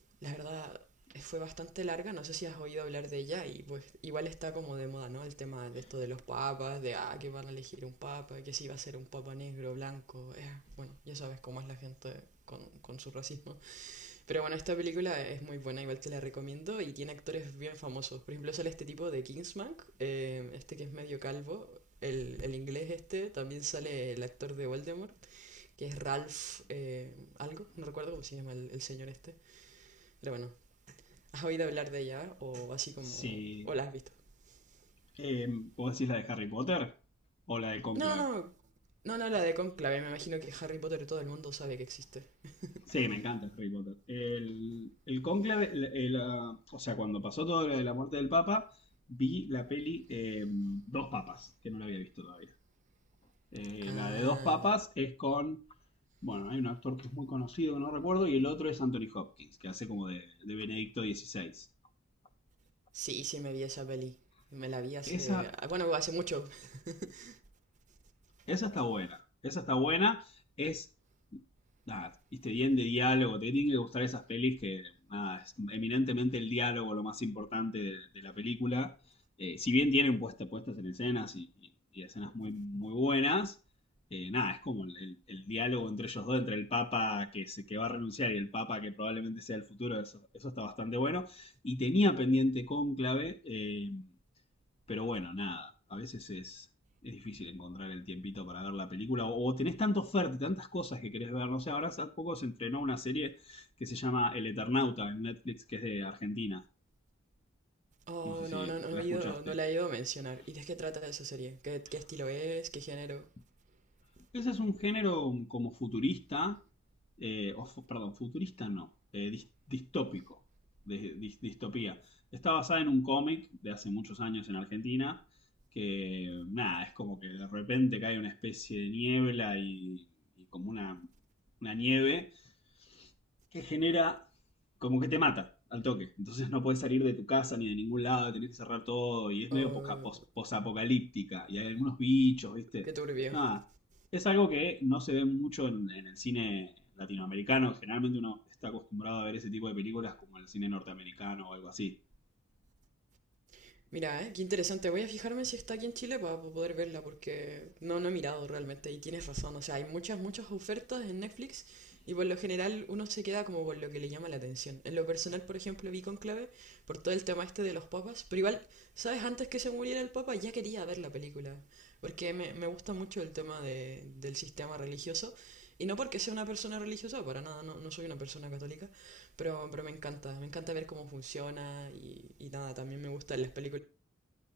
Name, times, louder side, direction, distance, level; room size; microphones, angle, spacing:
voice 1, 0.2-0.8 1.1-30.5 30.9-31.0 31.3-34.0 34.5-34.6 37.9-38.5 39.0-42.8 53.8-54.7 62.9-64.2 64.5-67.4 108.1-113.3 139.5-140.1 142.8-143.4 153.5-183.8, right 3 dB, 35° right, 0.7 m, -39 dB
voice 2, 33.0-33.8 35.2-36.9 37.5-38.3 42.9-48.7 49.1-52.5 53.5-55.6 56.2-61.7 65.1-65.5 68.5-70.3 70.6-70.9 71.3-71.4 71.9-79.0 79.4-81.5 81.9-83.6 84.1-94.0 94.9-96.7 97.0-106.6 108.2-109.6 111.9-112.0 114.3-116.6 117.2-118.9 119.1-120.4 120.9-122.0 122.3-125.2 125.8-130.0 130.5-131.1 131.6-132.3 132.9-133.1 133.5-134.2 134.8-142.9 143.3-143.6 144.1-146.7 147.0-148.4 148.6-151.9, left 2 dB, 30° left, 0.6 m, -34 dB
9.8 x 9.7 x 2.8 m
head